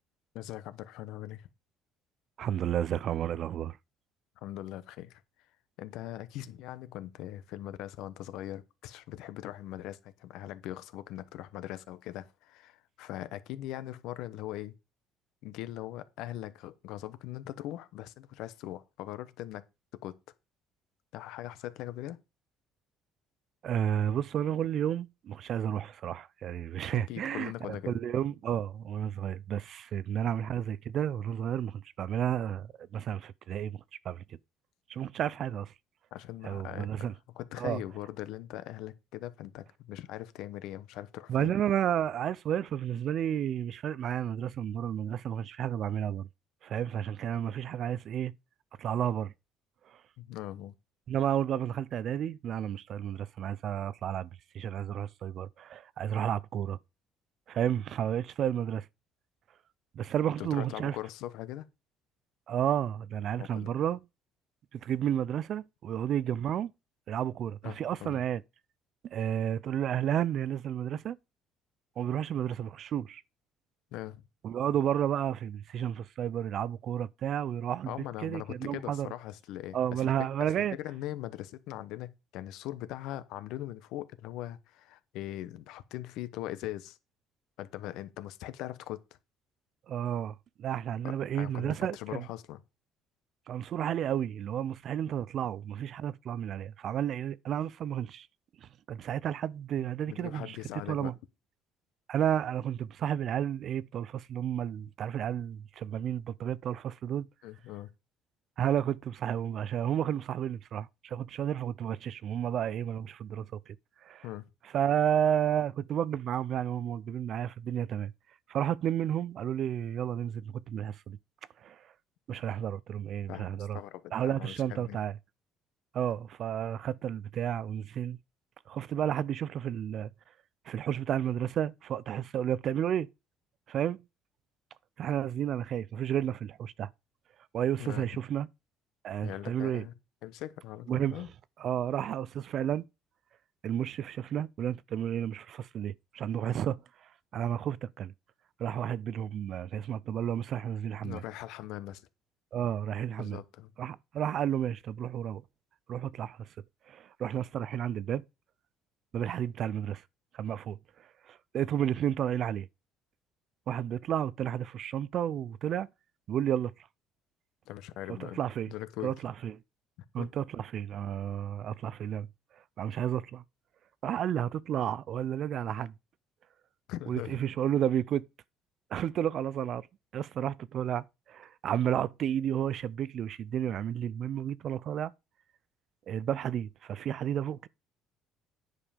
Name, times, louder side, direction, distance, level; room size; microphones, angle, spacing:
voice 1, 0.3-1.5 4.4-5.2 5.8-14.8 15.4-19.7 20.0-20.1 21.1-22.2 26.9-28.0 36.1-41.5 50.2-50.8 60.4-61.7 63.4-63.7 67.6-68.2 73.9-74.2 77.9-80.0 80.4-87.0 87.6-89.0 91.0-92.6 100.1-101.1 107.4-107.9 114.2-114.5 123.3-125.0 137.8-138.1 139.2-139.9 140.2-141.3 151.0-152.0 153.2-153.7 167.7-168.4 168.7-169.1 170.2-170.3 176.9-177.4, left 14 dB, 80° left, 0.9 m, -41 dB
voice 2, 2.4-3.8 23.6-34.4 34.9-35.7 36.4-37.1 37.6-37.8 41.3-46.3 46.6-48.4 48.8-49.3 49.9-50.0 51.1-54.3 54.5-56.8 57.5-58.9 60.0-61.0 62.5-64.0 64.7-66.7 67.1-68.4 69.1-71.2 72.0-73.2 74.4-77.9 78.2-79.1 79.7-80.8 89.9-92.3 93.5-98.3 98.6-100.6 100.9-101.1 102.1-107.3 108.6-113.8 114.0-114.3 114.7-118.1 118.5-121.2 121.6-121.9 122.3-123.8 124.1-125.1 125.9-128.2 128.7-130.1 130.7-133.1 133.7-134.0 135.0-136.9 137.5-138.5 139.0-139.8 140.9-141.2 141.6-142.8 143.6-148.1 148.6-151.2 152.5-153.4 153.8-155.4 155.9-156.5 156.9-158.2 159.1-160.0 160.3-162.7 163.7-165.9 166.3-166.7 168.2-168.7 169.0-169.6 170.1-172.3 172.8-173.4 174.0-175.9 177.1-178.3 178.9-179.9 180.1-185.1 186.1-187.7, right 10 dB, 50° right, 0.4 m, -32 dB
9.9 x 5.4 x 5.0 m
cardioid pair, 150°, 0 cm